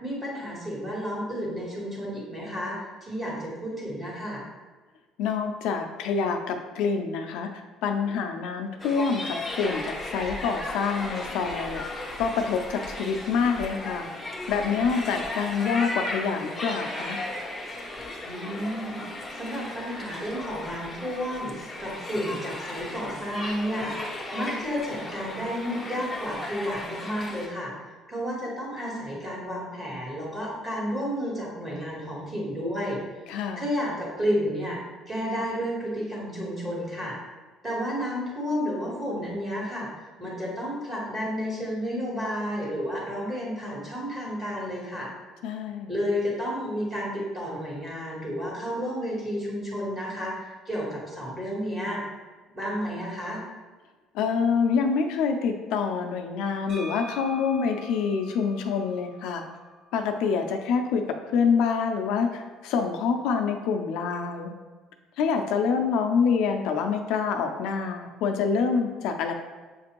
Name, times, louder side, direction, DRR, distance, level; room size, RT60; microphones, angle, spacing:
voice 1, 0.0-4.4 18.2-27.7 28.1-33.0 33.6-34.8 35.1-37.2 37.6-45.1 45.9-52.0 52.5-53.4, equal, 20° right, -4 dB, 1.3 m, -31 dB
voice 2, 5.2-7.5 7.8-14.1 14.5-17.2 33.3-33.6 45.4-45.9 54.1-59.4 59.9-61.0 61.3-64.5 65.2-69.3, left 5 dB, 70° left, 4 dB, 0.4 m, -26 dB
sound 1, 8.8-27.5, left 2 dB, 10° left, 0.6 m, -36 dB
sound 2, 56.7-60.5, equal, 70° right, 1.4 m, -45 dB
6.5 x 2.5 x 2.9 m, 1.3 s
cardioid pair, 160°, 0 cm